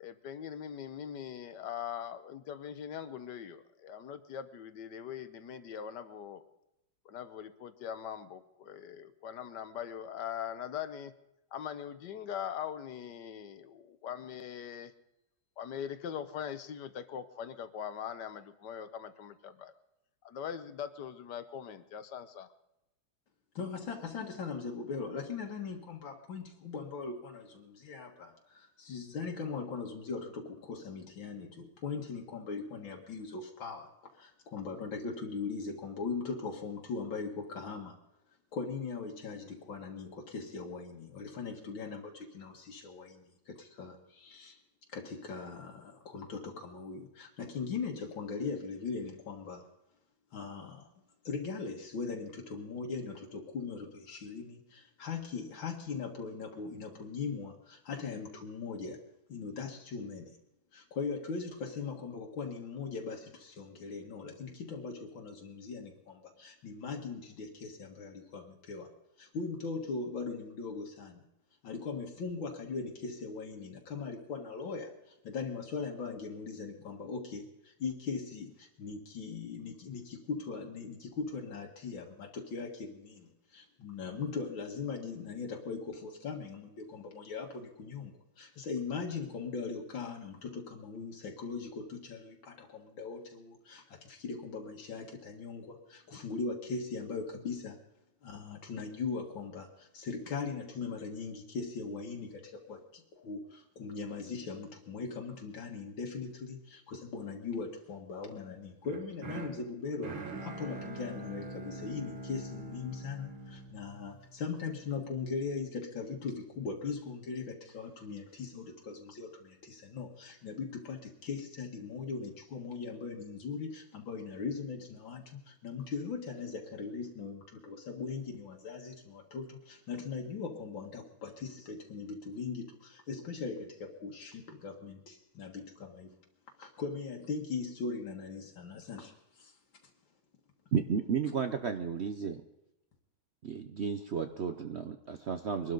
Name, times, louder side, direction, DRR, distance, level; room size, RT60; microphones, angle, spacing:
voice 1, 0.0-6.4 7.0-11.1 11.5-14.9 15.6-19.7 20.2-22.5, left 9 dB, 65° left, 11 dB, 1.4 m, -41 dB
voice 2, 23.6-33.9 34.1-38.0 38.5-44.6 44.9-49.6 50.3-50.9 51.2-59.0 59.3-60.4 60.7-68.9 69.2-71.2 71.6-97.8 98.2-136.1 136.6-139.1 139.4-139.5, left 4 dB, 85° left, 0 dB, 2.3 m, -40 dB
sound 1, 108.8-115.0, right 2 dB, 90° right, 2.5 m, -44 dB
voice 3, 140.7-142.4 143.4-145.7, right 6 dB, 75° right, 8 dB, 0.6 m, -33 dB
23.5 x 12.0 x 3.9 m, 0.88 s
omnidirectional pair, 2.1 m